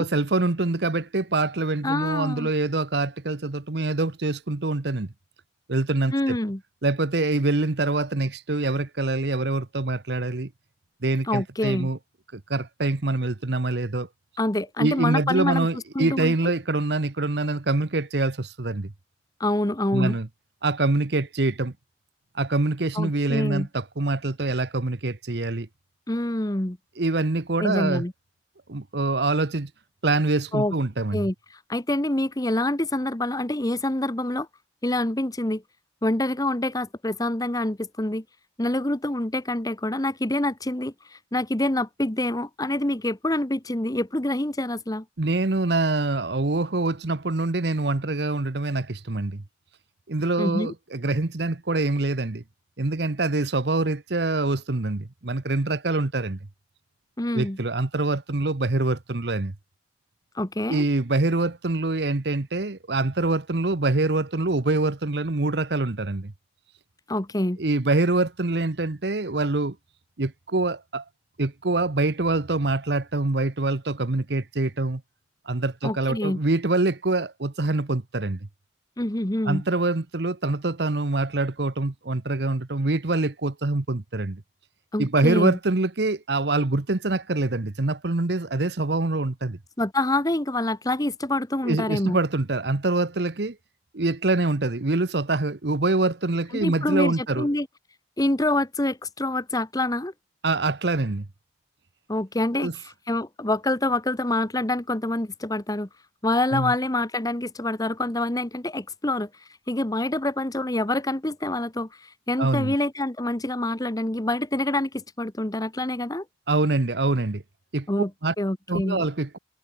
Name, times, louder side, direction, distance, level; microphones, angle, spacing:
voice 1, 0.0-5.1 5.7-6.4 6.8-10.5 11.0-12.0 12.3-14.1 14.8-18.9 19.9-20.3 20.6-21.7 22.3-25.7 27.0-28.0 28.7-29.7 30.0-31.3 45.2-49.4 50.1-52.4 52.8-56.4 57.3-59.5 60.7-66.3 67.6-69.8 70.2-71.0 71.4-75.0 75.5-78.4 79.4-84.4 85.0-89.6 91.6-93.6 93.9-97.5 100.4-101.3 102.5-102.7 106.5-106.7 112.4-112.7 116.5-117.4 117.7-117.9 118.2-118.3 118.7-119.4, right 2 dB, 65° right, 1.1 m, -25 dB
voice 2, 1.8-2.5 6.1-6.6 11.2-11.9 14.4-15.7 15.9-16.3 19.4-20.2 22.9-23.7 26.1-26.8 27.6-28.1 30.5-30.7 31.1-34.5 34.8-35.6 36.0-38.2 38.6-45.0 50.4-50.7 57.2-57.6 60.3-60.8 67.1-67.6 75.8-76.4 79.0-79.6 84.9-85.6 89.8-92.2 96.5-97.7 98.2-100.1 102.1-105.9 106.2-116.2 117.9-118.1 118.4-119.0, left 1 dB, 20° left, 1.3 m, -26 dB
head